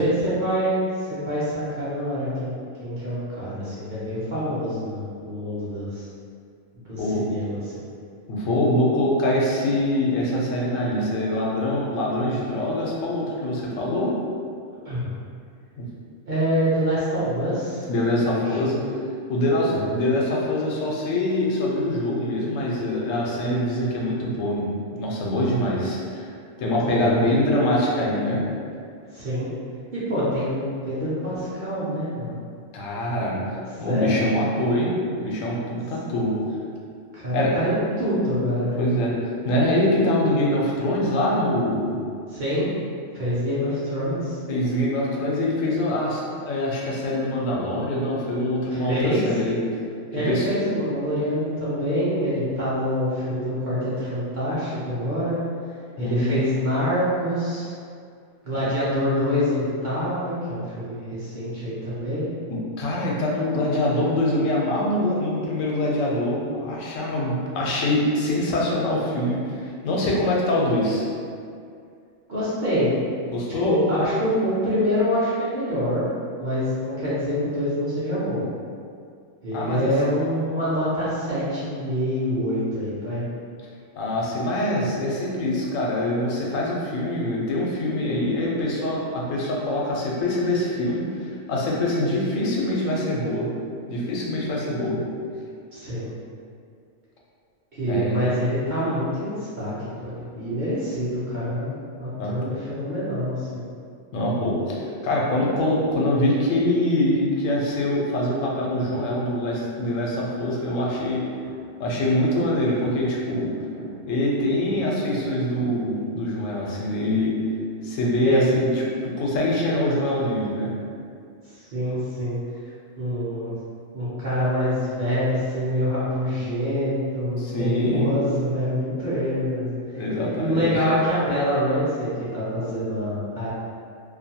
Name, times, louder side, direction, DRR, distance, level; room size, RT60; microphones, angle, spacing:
voice 1, 0.0-6.0 6.8-7.9 14.8-15.1 16.3-17.9 18.1-18.8 19.7-19.8 25.5-25.7 26.6-27.1 29.1-29.5 29.9-32.3 33.4-33.5 33.8-34.1 37.1-38.8 42.3-42.7 43.1-44.4 48.7-49.4 50.1-55.4 56.0-57.7 58.4-62.3 72.3-72.9 73.6-76.1 76.4-78.5 79.4-83.2 95.7-96.1 97.7-103.7 118.2-118.4 121.5-122.4 123.0-123.5 123.9-129.8 130.4-133.5, equal, 50° right, -11 dB, 0.6 m, -26 dB
voice 2, 8.3-14.1 15.8-15.9 17.9-18.9 19.3-24.6 24.9-26.3 26.6-28.4 32.7-33.4 33.8-34.9 35.2-36.3 37.3-37.5 38.8-39.1 39.4-42.0 44.5-49.6 50.3-50.5 56.0-56.4 58.5-58.6 62.5-71.1 73.3-73.8 79.5-79.9 84.0-93.5 93.9-95.0 97.9-98.2 102.2-102.3 104.1-111.2 111.8-113.5 114.1-117.3 117.8-120.7 127.4-128.1 129.9-130.7, left 1 dB, 85° left, -3 dB, 1.0 m, -24 dB
sound 1, 110.3-116.8, right 1 dB, 75° right, 0.9 m, -41 dB
2.4 x 2.2 x 2.7 m, 2.3 s
omnidirectional pair, 1.3 m